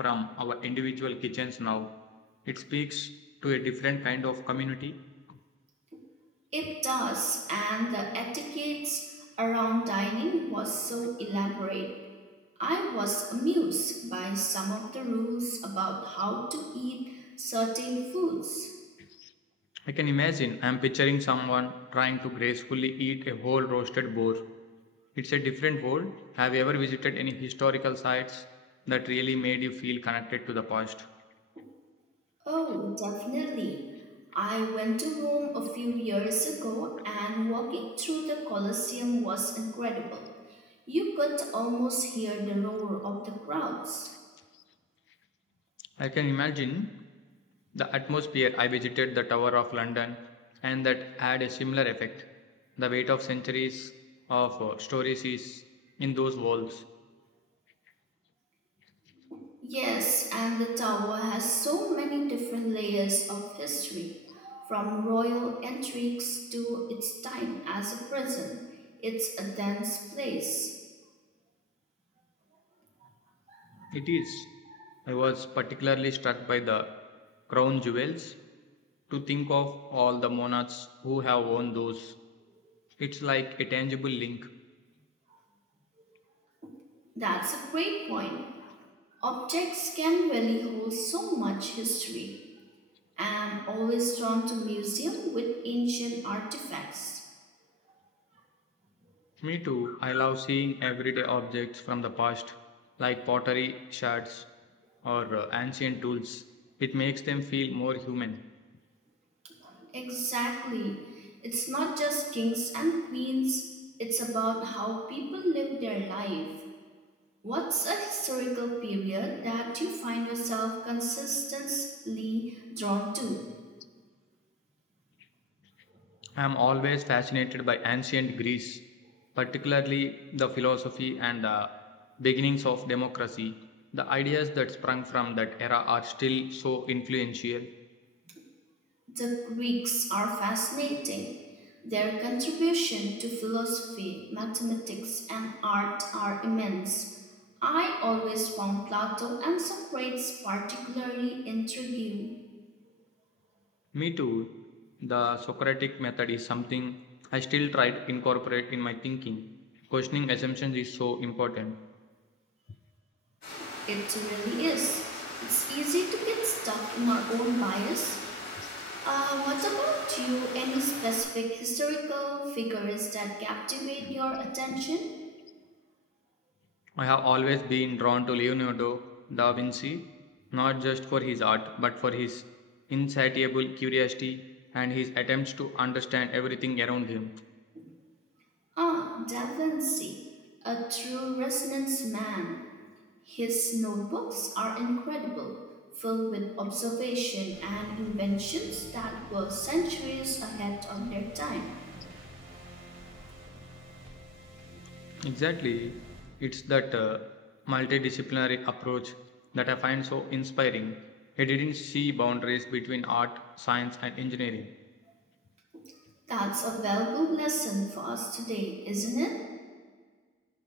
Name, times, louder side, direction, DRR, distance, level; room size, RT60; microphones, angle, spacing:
voice 1, 0.0-1.9 2.5-3.1 3.4-4.9 19.2-19.3 19.9-24.4 25.2-28.4 28.9-30.9 46.0-46.9 47.7-50.2 50.6-52.1 52.8-53.9 54.3-55.6 56.0-56.8 73.9-74.4 75.1-76.9 77.5-78.3 79.1-82.1 83.0-84.4 99.4-102.4 103.0-104.4 105.0-106.4 106.8-108.4 126.4-128.8 129.4-131.7 132.2-133.5 133.9-137.7 153.9-154.5 155.0-157.0 157.3-159.4 159.9-161.7 168.6-168.7 174.0-174.1 177.0-179.0 179.3-180.0 180.5-182.4 182.9-184.4 184.7-187.3 205.2-205.9 206.4-207.2 207.7-209.1 209.5-210.9 211.4-213.3 213.6-214.7, left 6 dB, 75° left, 15 dB, 0.3 m, -29 dB
voice 2, 6.5-9.0 9.4-11.9 12.6-18.7 31.6-31.7 32.4-33.8 34.3-40.2 40.5-40.6 40.9-44.1 59.1-68.6 69.0-70.7 73.5-74.3 74.7-74.9 86.6-86.7 87.1-88.4 88.8-88.9 89.2-92.4 93.2-97.2 109.6-113.6 114.0-116.5 117.4-123.5 139.1-141.3 141.8-147.0 147.6-152.3 163.6-165.0 165.4-168.2 169.0-175.0 187.7-187.8 188.8-190.2 190.6-192.6 193.3-195.5 196.0-201.7 205.2-205.3 215.7-215.8 216.3-219.4, right 1 dB, 35° right, -1 dB, 1.5 m, -31 dB
sound 1, 163.4-171.2, left 2 dB, 50° left, 3.2 m, -39 dB
sound 2, 197.5-206.2, equal, 80° right, 3.6 m, -48 dB
11.0 x 10.0 x 3.6 m, 1.5 s
head